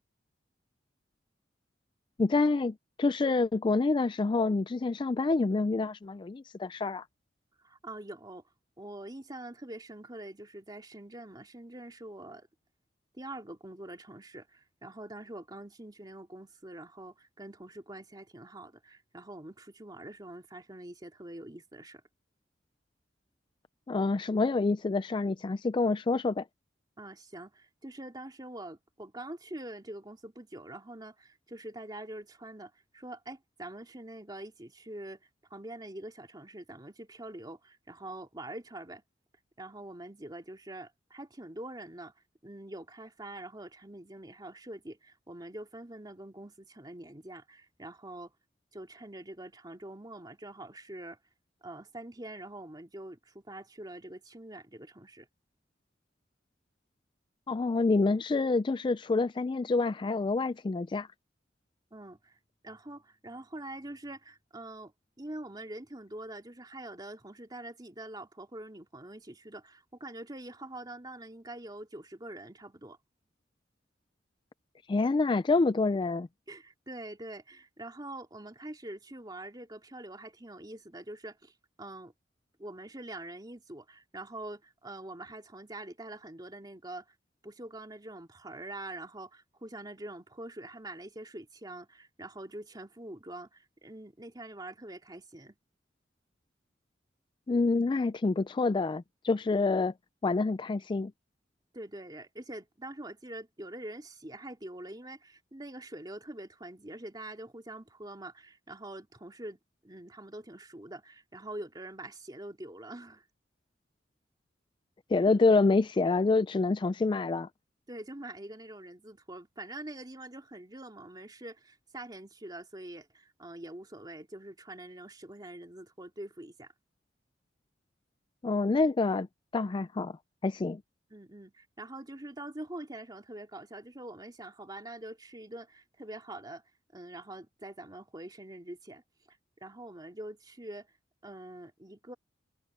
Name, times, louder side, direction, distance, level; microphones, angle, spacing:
voice 1, 2.2-7.0 23.9-26.4 57.5-61.1 74.9-76.3 97.5-99.9 100.2-101.1 115.1-117.5 128.4-129.3 129.5-130.2 130.4-130.8, left 3 dB, 25° left, 0.3 m, -27 dB
voice 2, 7.6-8.4 8.8-12.5 13.1-22.0 27.0-39.0 39.6-42.1 42.4-48.3 48.7-51.2 51.6-55.3 61.9-73.0 76.5-82.1 82.6-87.0 87.4-95.6 101.7-113.2 117.9-126.7 131.1-136.6 136.9-139.0 139.3-140.9 141.2-142.1, right 1 dB, 25° right, 2.6 m, -45 dB
head